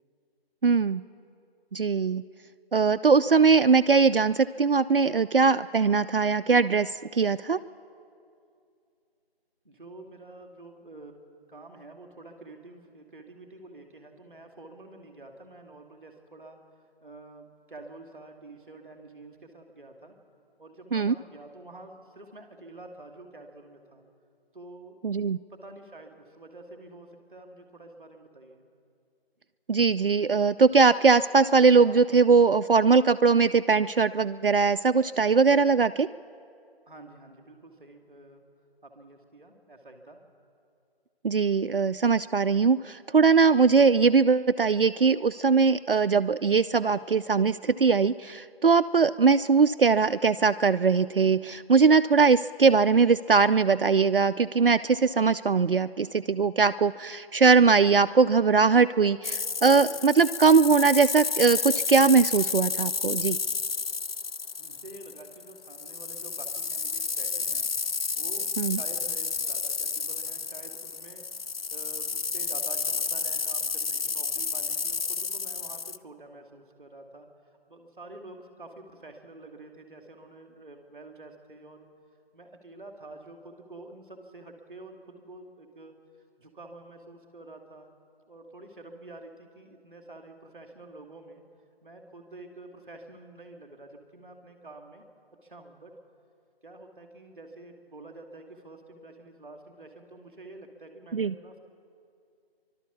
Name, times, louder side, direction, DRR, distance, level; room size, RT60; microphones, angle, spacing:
voice 1, 0.6-1.0 1.7-2.2 2.7-7.6 20.9-21.1 25.0-25.4 29.7-36.1 41.2-63.4 68.6-68.8 101.1-101.3, right 5 dB, 60° right, 11 dB, 0.4 m, -21 dB
voice 2, 9.6-11.2 11.5-20.2 20.6-24.1 24.5-25.0 25.5-28.6 36.8-38.4 38.8-40.2 64.6-67.7 68.1-71.3 71.7-81.9 82.3-85.9 86.4-87.9 88.3-91.4 91.8-95.0 95.4-95.9 96.6-101.6, right 2 dB, ahead, -6 dB, 1.6 m, -48 dB
sound 1, 59.2-76.0, left 5 dB, 70° left, 0.6 m, -31 dB
30.0 x 12.5 x 7.0 m, 2.4 s
figure-of-eight pair, 165°, 31 cm